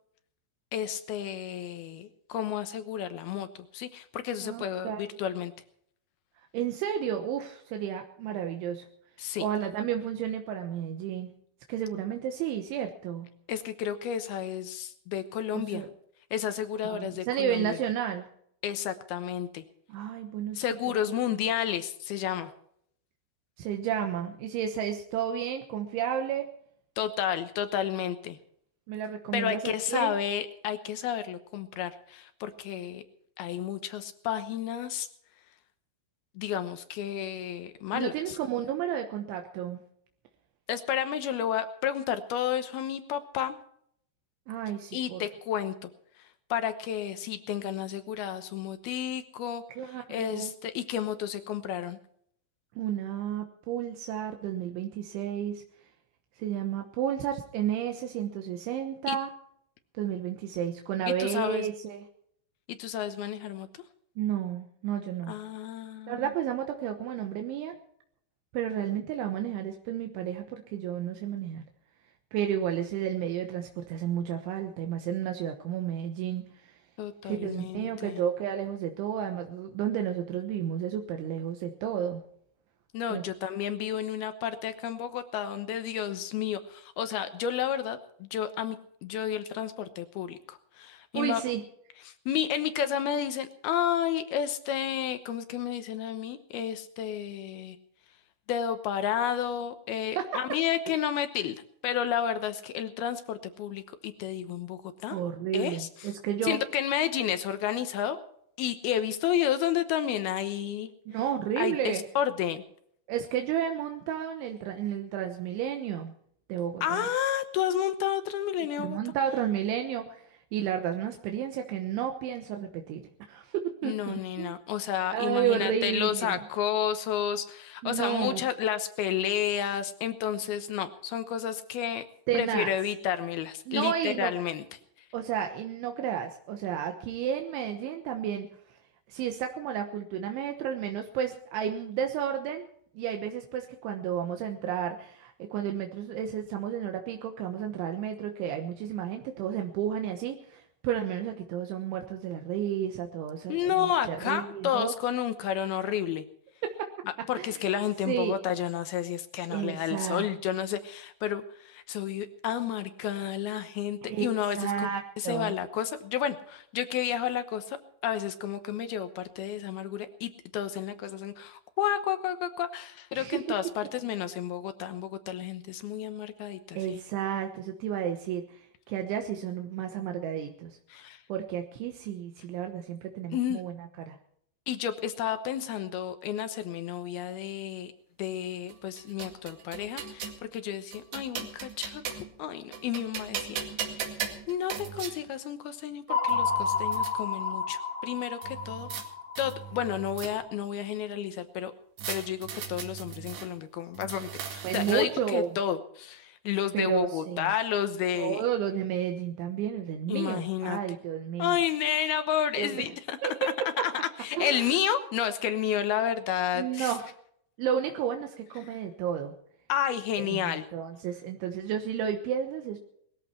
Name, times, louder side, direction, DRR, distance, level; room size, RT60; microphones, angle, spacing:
voice 1, 0.7-3.5 3.7-5.5 9.2-9.4 13.5-15.8 16.3-17.8 18.6-19.6 20.5-22.5 27.0-28.4 29.3-33.0 33.4-35.1 36.4-38.4 40.7-43.6 44.9-45.9 46.5-52.0 59.1-59.2 61.1-61.7 62.7-63.7 65.3-66.3 77.0-78.2 82.9-91.4 92.1-97.8 98.5-101.6 101.8-105.2 105.5-105.9 106.4-108.2 108.6-110.9 111.6-112.6 116.8-119.0 123.8-132.0 132.3-134.6 153.5-156.2 157.3-164.9 165.2-167.8 168.0-177.0 180.9-181.2 183.3-183.6 184.7-187.9 188.2-194.2 194.5-198.9 199.4-201.7 202.1-208.4 210.1-210.8 211.4-213.2 213.8-217.0 219.7-220.7, left 10 dB, 70° left, 10 dB, 2.5 m, -31 dB
voice 2, 4.4-5.1 6.5-8.9 9.4-11.3 11.7-13.3 15.5-15.9 16.9-18.3 19.9-20.7 23.6-26.5 28.9-30.2 37.9-39.8 44.5-45.3 49.8-50.5 52.8-55.6 56.4-59.3 60.0-62.1 64.2-65.4 66.1-67.8 68.5-71.6 72.3-76.7 77.2-82.2 83.1-83.2 91.2-91.6 100.2-100.3 105.1-106.6 111.1-112.0 113.1-116.1 116.5-117.1 118.8-123.0 123.3-124.6 125.1-126.4 127.8-128.4 132.3-132.7 133.7-134.3 135.1-138.5 139.1-142.7 143.0-154.9 156.6-156.9 157.4-157.6 158.1-158.3 159.5-160.3 164.0-164.3 164.6-165.5 173.1-173.4 176.7-180.8 181.3-184.2 204.6-205.5 206.7-207.5 208.2-211.6 212.6-212.9 213.2-213.3 214.4-214.8 216.6-217.1 217.6-219.3 220.2-222.8, right 9 dB, 80° right, 4 dB, 3.6 m, -32 dB
sound 1, 188.7-190.4 190.9-192.4 192.7-195.2 195.9-196.0 196.3-197.1 198.4-199.1 199.4-200.6 202.0-203.5 204.0-205.3, right 7 dB, 65° right, 4.1 m, -38 dB
sound 2, 196.1-200.3, left 5 dB, 35° right, 6.0 m, -30 dB
20.5 x 14.0 x 4.5 m, 0.68 s
omnidirectional pair, 5.4 m